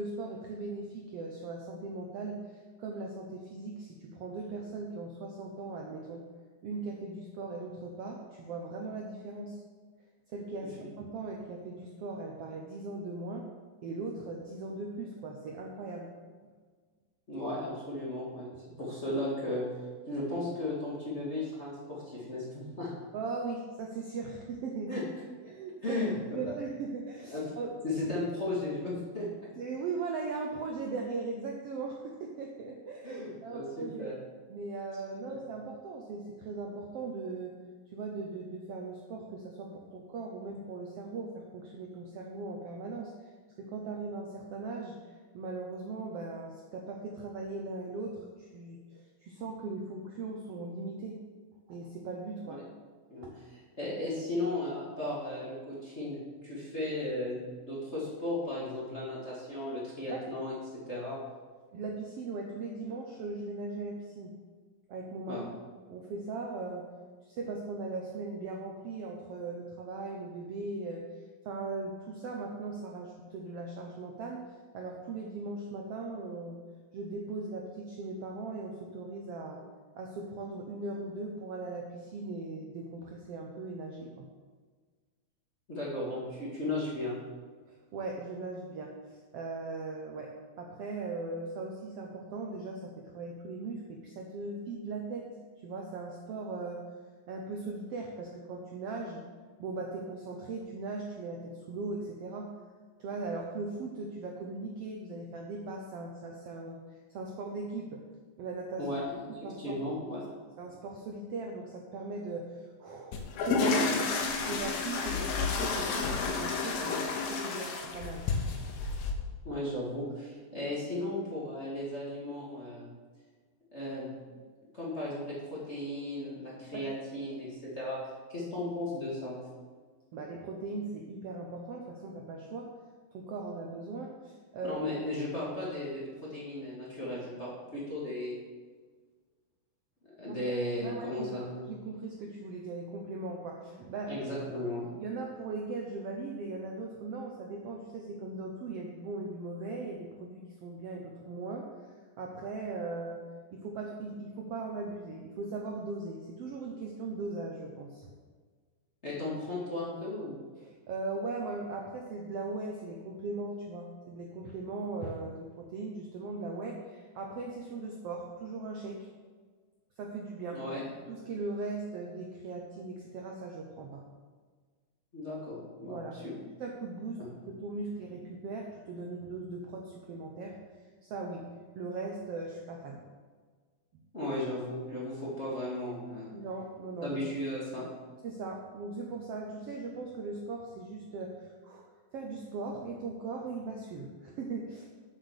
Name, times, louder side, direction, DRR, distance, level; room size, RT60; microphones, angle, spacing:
voice 1, 0.0-6.2 6.6-9.6 10.3-13.5 13.8-16.1 23.1-25.0 25.5-26.0 26.3-27.7 29.6-34.1 34.5-37.5 37.9-43.1 43.6-45.0 45.3-51.2 51.7-52.6 53.8-53.9 60.1-60.2 61.7-64.3 64.9-65.5 65.9-66.9 67.2-71.0 71.4-74.4 74.7-76.6 76.9-79.6 79.9-84.2 87.7-95.3 95.6-96.8 97.3-99.2 99.6-102.5 103.0-106.8 107.1-108.0 108.4-108.9 109.4-109.8 110.6-113.1 113.4-114.1 114.4-118.2 126.7-126.8 130.1-132.7 133.1-134.8 140.3-140.4 140.8-144.2 144.9-151.9 152.2-153.2 153.5-158.1 160.6-169.1 170.0-170.6 171.1-174.0 175.8-176.2 176.6-180.6 181.0-181.5 181.7-183.0 186.3-187.2 188.2-191.8 192.1-194.9, right 3 dB, 85° right, 0 dB, 1.3 m, -39 dB
voice 2, 17.3-18.5 18.8-19.6 20.1-22.9 24.9-25.0 25.8-26.2 27.3-27.4 27.8-29.5 33.0-34.2 52.5-52.6 53.1-60.5 60.9-61.2 65.3-65.4 85.7-87.1 108.8-109.1 109.6-110.2 115.1-115.2 119.4-122.9 123.7-124.1 124.7-128.0 128.3-129.4 134.7-138.3 140.2-141.6 144.1-144.8 159.0-160.4 170.5-171.0 175.1-176.3 177.2-177.3 184.1-186.3 187.0-187.8, left 1 dB, 25° left, -6 dB, 1.5 m, -35 dB
sound 1, 113.1-119.1, left 4 dB, 90° left, 2.9 m, -31 dB
7.7 x 7.2 x 6.3 m, 1.5 s
omnidirectional pair, 3.9 m